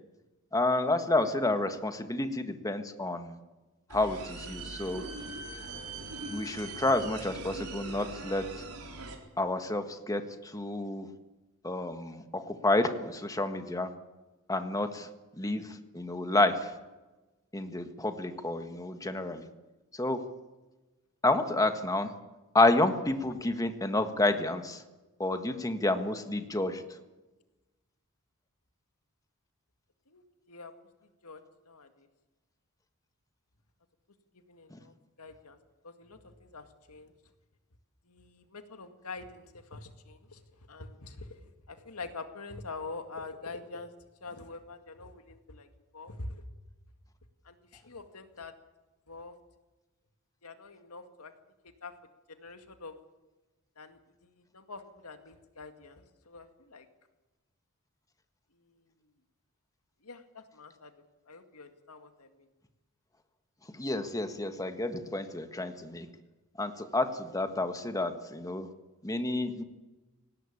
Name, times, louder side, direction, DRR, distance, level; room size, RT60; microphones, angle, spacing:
voice 1, 0.5-3.4 3.9-5.0 6.2-8.6 9.4-11.1 11.6-13.9 14.5-16.7 17.5-19.5 19.9-20.2 21.2-22.1 22.5-24.8 25.2-27.0 34.7-34.8 63.6-66.1 66.6-68.7 69.0-69.6, left 2 dB, 15° left, 8 dB, 1.6 m, -30 dB
sound 1, 3.9-9.1, right 3 dB, 90° right, 4.1 m, -41 dB
voice 2, 30.1-30.8 31.2-32.1 34.5-35.6 35.8-37.1 38.1-40.4 40.7-43.9 44.2-45.7 45.9-46.4 47.4-48.5 49.1-49.3 50.4-51.3 51.6-51.9 52.3-53.0 53.8-56.9 58.5-58.9 60.0-60.9 61.3-62.3, left 3 dB, 90° left, 7 dB, 2.1 m, -45 dB
19.0 x 17.5 x 8.6 m, 1.1 s
head